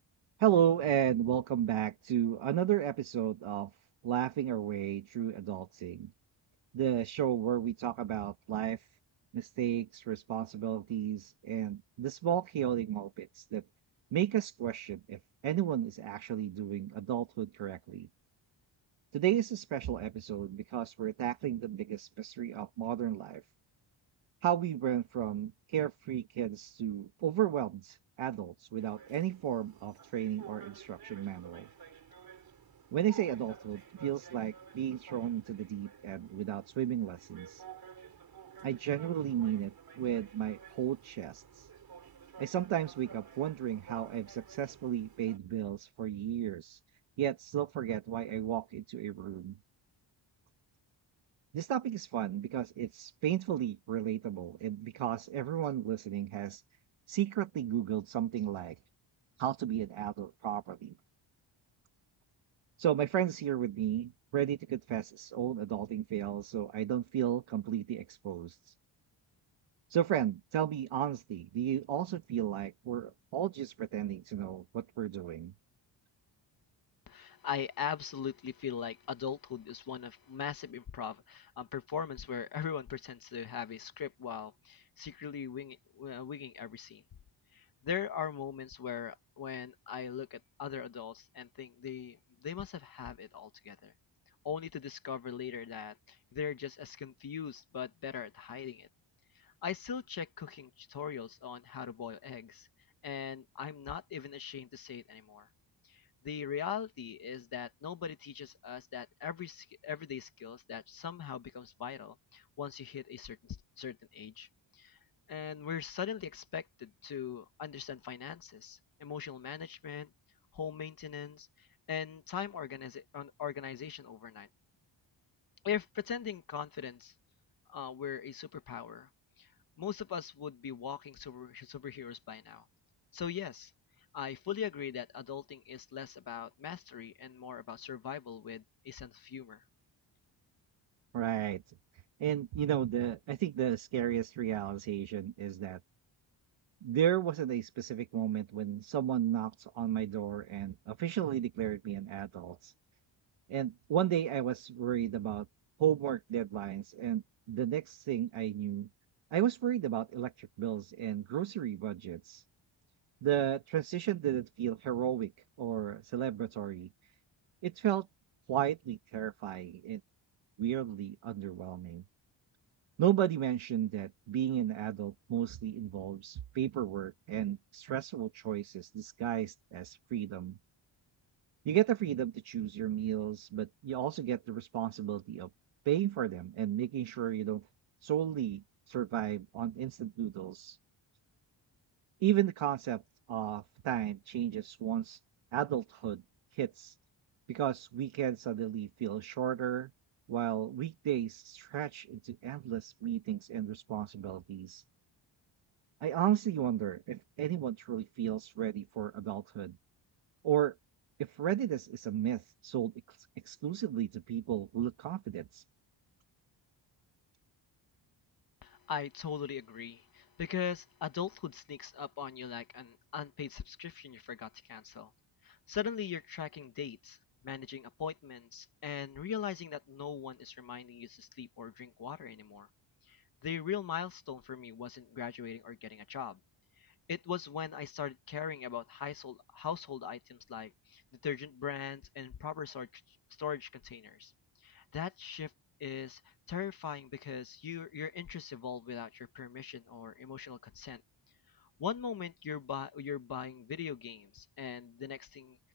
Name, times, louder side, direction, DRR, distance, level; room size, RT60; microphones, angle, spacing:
voice 1, 0.4-3.7 4.0-6.1 6.7-8.9 9.3-13.6 14.1-18.1 19.1-23.4 24.4-31.7 32.9-37.6 38.6-41.7 42.4-46.8 47.2-49.6 51.5-56.6 57.1-58.8 59.4-60.9 62.8-68.7 69.9-75.5 141.1-141.6 142.2-145.8 146.8-152.7 153.5-155.5 155.8-157.2 157.5-158.9 159.3-162.4 163.2-165.3 165.6-166.9 167.6-168.1 168.5-170.0 170.6-172.0 173.0-180.6 181.7-185.5 185.9-187.6 188.0-190.8 192.2-193.0 193.3-195.2 195.5-196.2 196.5-197.0 197.5-199.9 200.3-204.8 206.0-209.8 210.4-210.7 211.2-213.2 213.5-215.6, right 11 dB, 90° right, 1.8 m, -33 dB
sound 1, 28.8-45.4, right 8 dB, 50° right, 3.1 m, -53 dB
voice 2, 77.1-87.0 87.5-93.9 94.4-98.9 99.3-102.7 103.0-105.5 105.8-114.5 114.7-115.0 115.3-120.1 120.5-124.5 125.6-127.1 127.7-129.1 129.4-129.5 129.8-132.6 133.1-133.7 134.1-139.6 218.6-225.1 225.4-227.2 227.4-232.7 233.1-236.4 236.8-244.3 244.6-245.5 245.8-246.2 246.5-251.0 251.8-255.6, left 8 dB, 50° left, 1.4 m, -40 dB
open air
wide cardioid pair, 175°, 46 cm